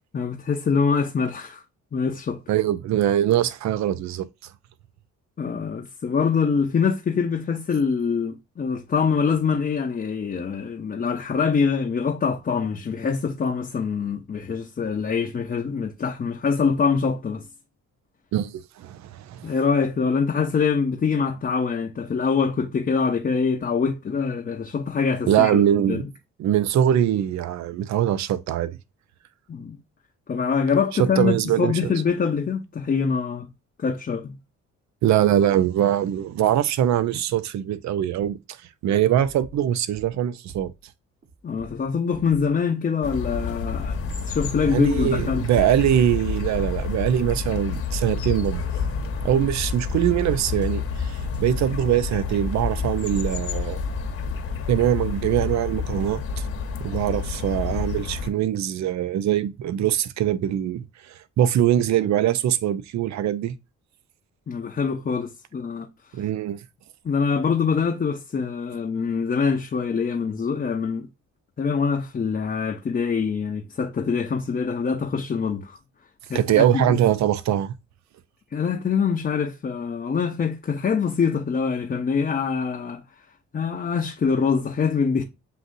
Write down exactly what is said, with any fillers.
يعني بتحس ان هو ناقص ملح ناقص شطة. ايوه يعني ناقص حاجه غلط بالظبط. آه، بس برضه ال- في ناس كتير بتحس ال- الطعم لازما ايه يعني إيه، آه، لو الحراق بيغ- بيغطي على الطعم، مش بيحس بطعم مثلا، بيحس العيش، بيحس اللحم، مش حاسس الا بطعم شطة بس. ايه رأيك؟ ولا انت حاسس ان هي بتيجي مع التعود؟ يعني انت في الاول كنت كده، بعد كده ايه اتعودت بقى بقت الشطة حاجة أساسية لا بالنسبة من لك؟ من صغري ع- متعود على الشط عادي. مم. طب جربت الشطة تعمل بالنسبة لي الصوص دي مش في أزمة. البيت قبل كده؟ طحينة، كاتشب؟ لا لا لا ما بعرفش أنا أعمل صوصات في البيت أوي، أو يعني بعرف أطبخ بس مش بعرف أعمل صوصات. اه، انت بتعرف تطبخ من زمان كده ولا شفت لك فيديو يعني ودخلت؟ بقالي لا لا لا بقالي مثلا سنتين بطبخ، أو مش مش كل يوم هنا بس يعني بقيت أطبخ بقالي سنتين. بعرف أعمل آه، جميع جميع أنواع المكرونات، وبعرف آه، أعمل تشيكن وينجز زي بروستد كده بالبافلو وينجز اللي بيبقى عليها صوص باربيكيو والحاجات دي. ده حلو خالص. آه، مم. ده انا برضو بدأت بس آه، من زمان شوية، اللي هي من زو... آه، من تقريبا وانا في الابتدائي، يعني في ستة ابتدائي خمسة ابتدائي ده بدأت اخش المطبخ. كانت كانت إيه حاجات أول حاجة أنت بس. طبختها؟ لا تقريبا مش عارف، آه، والله ما فاكر. كانت حاجات بسيطة في الأول، يعني كان ايه، آه، آه، أشكل الرز، حاجات من دي.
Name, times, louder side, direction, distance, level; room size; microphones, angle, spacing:
voice 1, 0.1-1.6 1.9-2.4 5.4-17.4 19.4-25.6 25.9-26.1 29.5-29.8 30.3-33.5 33.8-34.3 41.4-44.0 44.3-45.5 64.5-65.9 67.0-71.1 71.6-75.8 76.3-77.0 78.5-83.0 83.5-85.2, left 5 dB, 30° left, 0.7 m, -24 dB
voice 2, 2.5-4.2 18.3-19.5 25.3-26.0 26.4-28.8 31.2-31.9 35.0-38.4 38.8-40.7 44.7-48.6 49.2-53.8 54.7-56.5 56.8-63.5 66.1-66.6 76.3-77.7, right 11 dB, 65° right, 0.6 m, -22 dB
sound 1, 39.2-40.8 41.2-42.6 43.0-43.7 44.1-48.5 48.8-49.5 49.9-52.4 52.8-53.9, right 2 dB, 35° right, 1.2 m, -47 dB
sound 2, 43.0-58.3, left 5 dB, 50° left, 1.0 m, -29 dB
7.5 x 2.7 x 2.6 m
cardioid pair, 90°, 30 cm